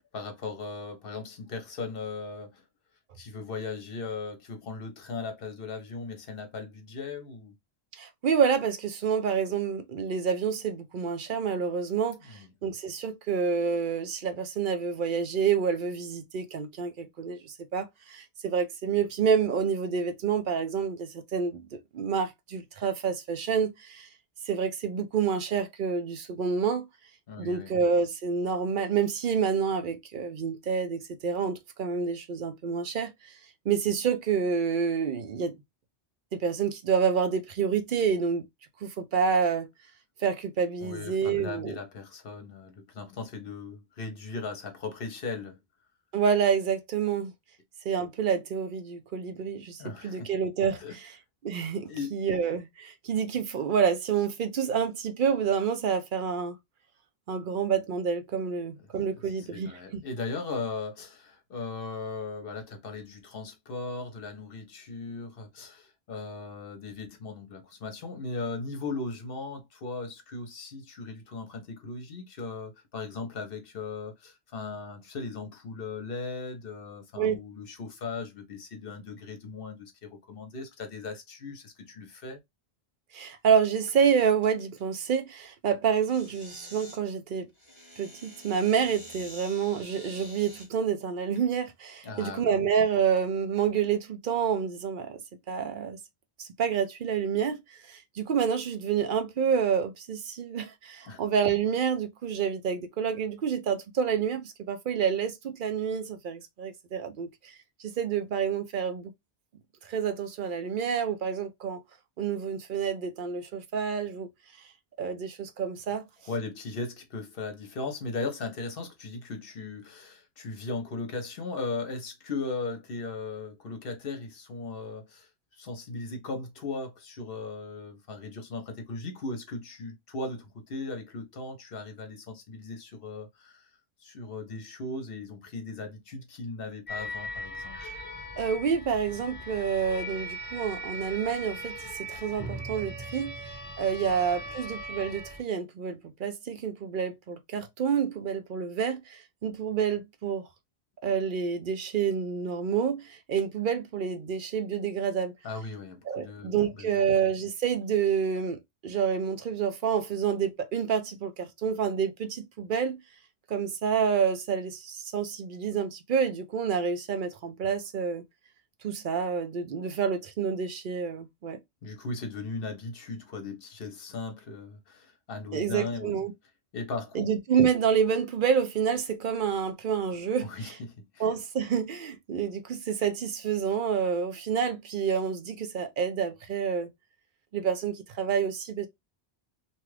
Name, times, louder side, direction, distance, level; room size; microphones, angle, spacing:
voice 1, 0.1-2.6 3.2-7.5 12.2-12.5 27.3-27.7 40.8-45.6 49.8-50.3 50.8-50.9 51.9-52.1 58.8-58.9 59.1-82.4 92.0-92.5 101.1-101.2 116.3-133.7 134.0-137.8 144.0-144.5 155.4-157.1 171.8-176.2 176.7-177.3 180.4-181.3, left 3 dB, 60° left, 1.0 m, -38 dB
voice 2, 7.9-24.1 24.5-26.8 27.4-33.1 33.7-35.6 36.3-38.5 38.8-39.7 40.2-41.8 46.1-47.3 47.8-50.8 51.4-56.6 57.3-60.0 77.2-77.4 83.1-87.5 88.0-95.2 95.5-96.0 96.4-109.1 109.8-111.8 112.2-114.3 115.0-116.0 137.8-137.9 138.4-141.7 142.0-143.4 143.8-150.5 151.0-155.3 156.1-163.0 163.5-168.2 168.8-171.6 175.5-176.3 177.1-180.8 181.2-186.9 187.5-188.9, right 7 dB, 60° right, 0.7 m, -28 dB
sound 1, 83.6-84.1 84.4-84.8 86.0-87.0 87.5-90.7 91.3-91.4 92.2-92.5, equal, 25° right, 1.4 m, -48 dB
sound 2, 136.9-145.4, equal, 10° left, 0.9 m, -39 dB
2.8 x 2.4 x 3.1 m
omnidirectional pair, 1.1 m